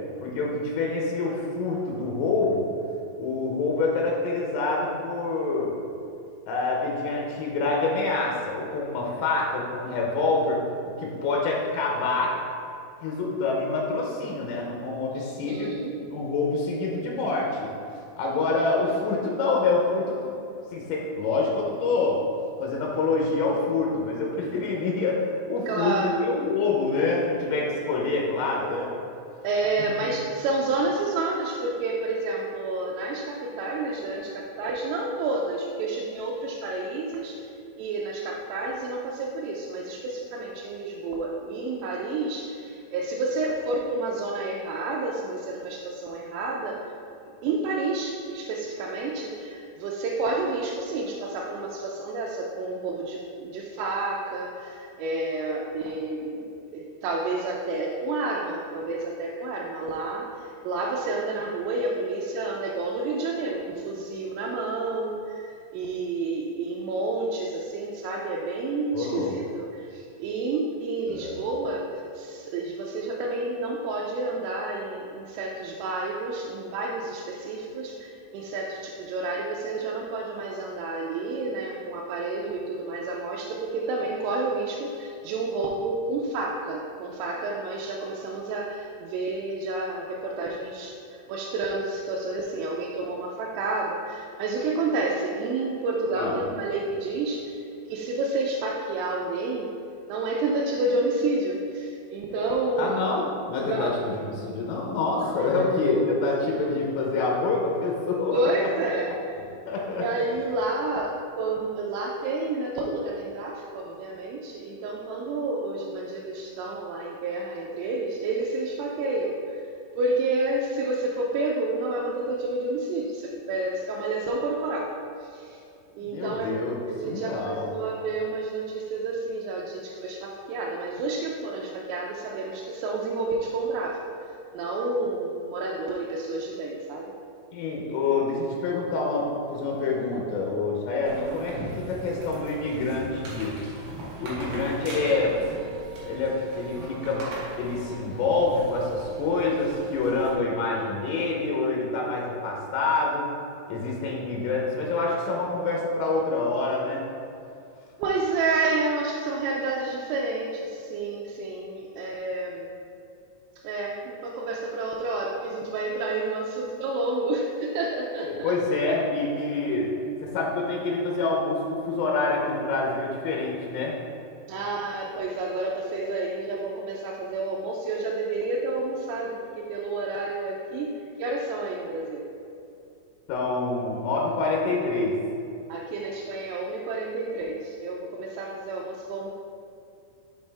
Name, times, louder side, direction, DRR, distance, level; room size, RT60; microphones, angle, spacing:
voice 1, 0.2-2.7 3.2-5.8 6.5-10.6 11.0-12.4 13.0-15.7 16.1-17.7 18.2-20.4 20.7-22.2 22.6-28.9 30.0-30.2 68.9-69.4 71.1-71.4 96.2-96.4 102.8-108.4 109.7-110.1 126.0-127.8 137.5-143.7 144.2-145.4 146.0-147.3 147.6-153.3 153.7-157.0 168.2-169.9 170.2-174.0 183.3-185.2, left 3 dB, 85° left, -2 dB, 3.4 m, -26 dB
voice 2, 15.2-16.0 25.7-26.2 29.4-46.9 47.3-56.5 56.7-99.7 100.1-103.0 103.6-104.0 105.4-105.6 105.9-106.2 106.7-106.8 108.3-109.1 110.0-119.6 120.0-124.9 125.2-125.6 126.0-126.6 126.9-137.1 158.0-162.7 163.6-168.5 174.5-182.3 185.7-189.3, right 2 dB, 90° right, -2 dB, 3.3 m, -30 dB
sound 1, 141.0-150.3, right 1 dB, 60° right, 2.9 m, -39 dB
7.2 x 5.3 x 3.4 m, 2.6 s
omnidirectional pair, 5.7 m